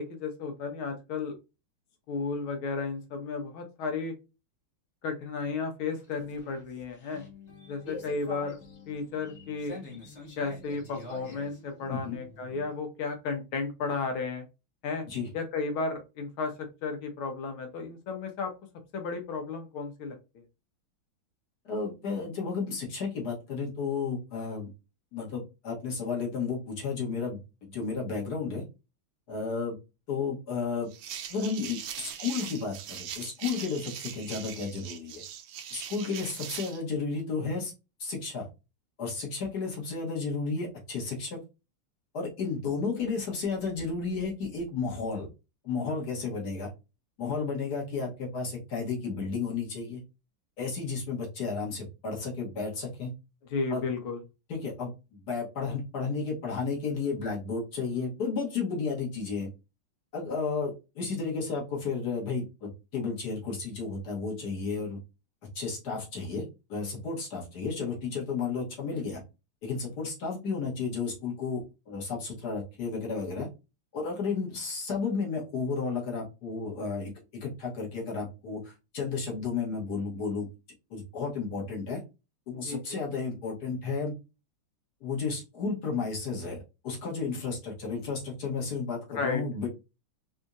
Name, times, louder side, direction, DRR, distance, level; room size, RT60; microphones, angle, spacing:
voice 1, 0.0-1.3 2.1-4.1 5.0-7.2 7.7-8.6 8.9-9.8 10.4-14.4 14.8-15.1 15.3-18.5 18.9-20.4 53.5-54.2 82.5-83.0 89.2-89.4, left 4 dB, 80° left, 5 dB, 1.7 m, -33 dB
sound 1, 6.0-12.7, left 2 dB, 40° left, 1.3 m, -46 dB
voice 2, 21.6-24.7 25.1-28.6 29.3-29.8 30.1-30.9 31.3-35.2 35.7-37.7 38.0-38.5 39.0-41.4 42.1-45.3 45.6-46.7 47.2-50.0 50.6-53.1 53.7-53.8 54.5-59.5 60.1-65.0 65.5-66.4 66.7-69.2 69.6-73.5 73.9-80.5 80.9-82.0 82.5-84.1 85.0-89.7, left 4 dB, 55° left, -3 dB, 1.7 m, -33 dB
sound 2, 30.9-36.8, right 9 dB, 75° right, 1.3 m, -40 dB
4.1 x 2.7 x 2.3 m, 0.27 s
omnidirectional pair, 2.3 m